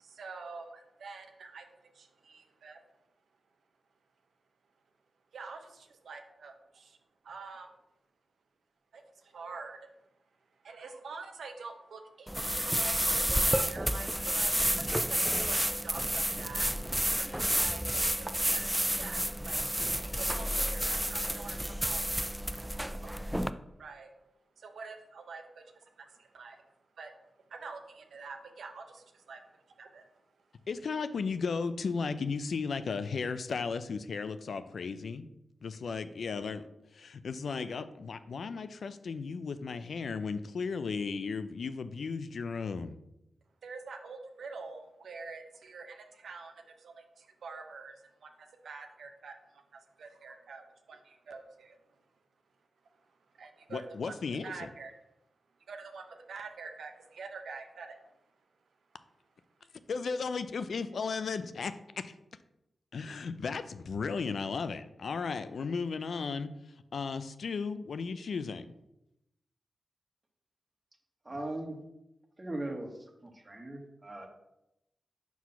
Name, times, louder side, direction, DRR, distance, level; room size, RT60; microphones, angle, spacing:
voice 1, 0.0-1.7 1.9-2.8 5.3-7.0 7.2-7.7 8.9-9.9 10.6-16.7 17.1-17.8 18.1-19.6 20.1-21.6 21.8-22.0 23.0-23.1 23.8-24.1 24.6-26.6 27.0-27.1 27.5-29.4 29.8-30.0 43.6-47.9 48.2-51.7 53.4-54.1 54.4-54.9 55.7-58.0, right 4 dB, 85° right, 4 dB, 0.7 m, -46 dB
sound 1, 12.3-23.5, equal, 5° right, 0.3 m, -30 dB
voice 2, 30.7-35.3 35.6-36.6 36.9-43.0 53.7-54.5 59.9-62.1 62.9-66.5 66.9-68.7, left 5 dB, 75° left, 12 dB, 0.4 m, -35 dB
voice 3, 71.2-71.8 72.4-74.3, right 1 dB, 30° right, 3 dB, 1.3 m, -39 dB
4.7 x 4.0 x 5.7 m, 0.86 s
cardioid pair, 65°, 0 cm